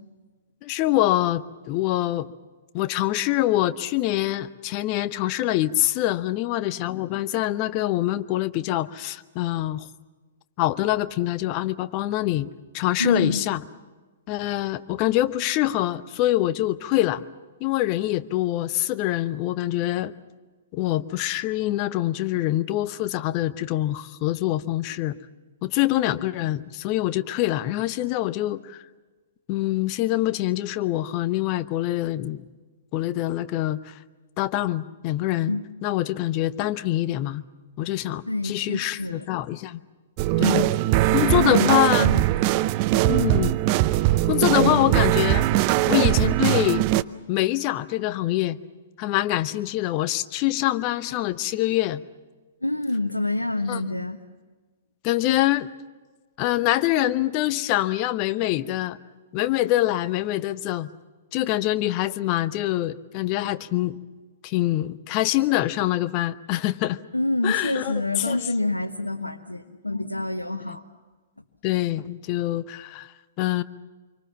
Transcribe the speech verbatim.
但是我我我尝试我去年前年尝试了一次，和另外的小伙伴在那个我们国内比较，呃，好的那个平台，就阿里巴巴那里尝试了一下，呃，我感觉不适合，所以我就退了。因为人也多，四个人，我感觉我不适应那种就是人多复杂的这种合作方式，我最多两个人，所以我就退了。然后现在我就，嗯，现在目前就是我和另外国内的国内的那个搭档两个人，那我就感觉单纯一点嘛，我就想继续试找一下。对，工作的话，嗯，工作的话，我感觉我以前对美甲这个行业还蛮感兴趣的，我是去上班上了七个月，嗯，怎么样？感觉？感觉，呃，来的人都想要美美的，美美的来，美美的走，就感觉女孩子嘛，就感觉还挺挺开心的，上那个班。嗯，确实感嗯，觉是确实。女孩子的环境会比较友好。对，就，嗯。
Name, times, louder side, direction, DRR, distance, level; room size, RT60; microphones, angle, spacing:
voice 1, 0.6-2.3 2.7-9.9 10.6-12.5 12.7-13.6 14.3-17.2 17.6-20.1 20.7-25.2 25.6-28.8 29.5-32.5 32.9-33.9 34.4-35.5 35.8-37.4 37.8-39.8 40.4-40.7 41.1-42.1 43.0-43.6 44.3-45.5 45.9-46.9 47.3-48.6 49.0-52.0 53.7-53.8 55.0-55.7 56.4-59.0 59.3-60.9 61.3-64.0 64.4-67.0 67.4-68.4 70.7-70.8 71.6-73.1 73.4-73.6, left 15 dB, 35° left, 14 dB, 0.9 m, -25 dB
voice 2, 13.0-13.4 35.5-35.7 38.3-39.3 40.4-40.7 41.3-42.2 44.6-45.0 52.6-54.2 67.1-70.8, left 2 dB, 85° left, 5 dB, 1.2 m, -27 dB
sound 1, 40.2-47.0, right 16 dB, 35° right, 0.7 m, -21 dB
25.5 x 24.5 x 7.3 m, 1.3 s
figure-of-eight pair, 115°, 0 cm